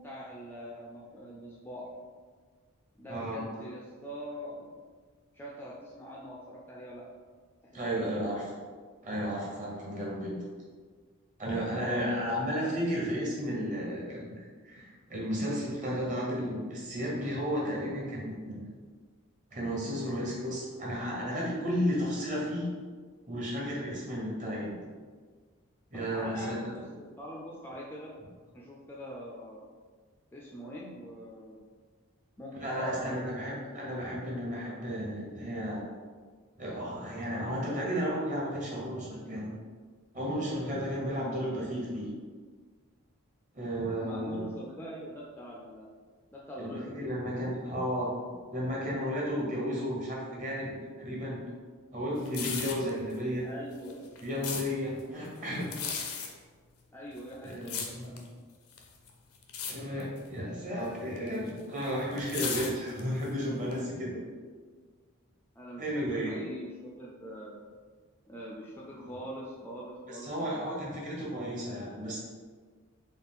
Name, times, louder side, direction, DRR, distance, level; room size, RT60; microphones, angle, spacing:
voice 1, 0.0-1.9 3.0-4.7 5.3-7.1 7.6-8.5 11.7-12.5 26.1-28.1 28.5-29.7 30.3-31.6 32.4-33.4 44.0-45.9 46.3-47.1 53.4-54.0 56.9-58.2 65.6-67.6 68.3-71.0, equal, 10° left, -4 dB, 0.3 m, -43 dB
voice 2, 3.1-3.4 7.7-8.5 9.0-10.4 11.4-18.7 19.5-22.7 23.3-24.7 25.9-26.8 32.6-35.8 36.6-39.5 40.1-42.1 43.5-44.4 46.6-48.1 48.5-51.4 51.9-53.5 54.2-55.7 56.0-56.1 57.4-58.2 59.7-64.2 65.8-66.4 70.1-72.2, equal, 35° right, -4 dB, 1.0 m, -33 dB
sound 1, 52.2-52.9 53.7-54.6 55.6-56.3 57.1-58.3 58.7-59.1 59.4-59.7 60.0-60.3 61.2-63.2 63.7-63.8, left 6 dB, 75° left, 0.5 m, -35 dB
4.0 x 2.3 x 3.6 m, 1.5 s
head